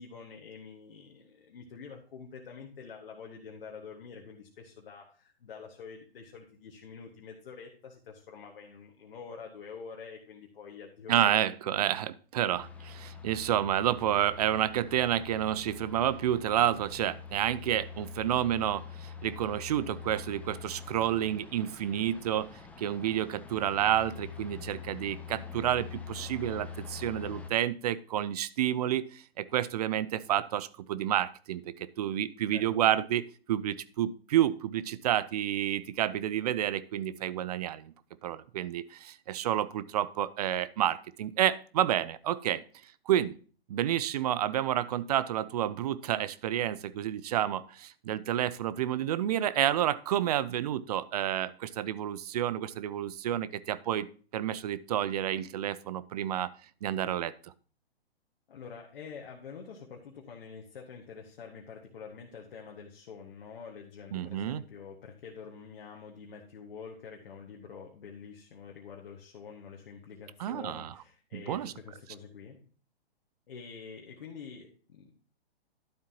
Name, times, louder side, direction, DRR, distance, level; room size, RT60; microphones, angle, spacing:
voice 1, 0.0-11.4 32.5-32.7 58.5-72.6 73.5-75.1, left 6 dB, 60° left, -1 dB, 1.8 m, -47 dB
voice 2, 11.1-22.5 22.8-37.9 38.2-42.6 43.1-43.4 43.7-54.1 54.3-56.5 56.8-57.3 64.1-64.6 70.4-70.9 71.3-71.7, right 11 dB, 40° right, 17 dB, 0.5 m, -30 dB
construction site, 12.5-27.5, left 6 dB, 5° left, 0.6 m, -45 dB
12.0 x 7.4 x 2.9 m, 0.41 s
figure-of-eight pair, 125°, 32 cm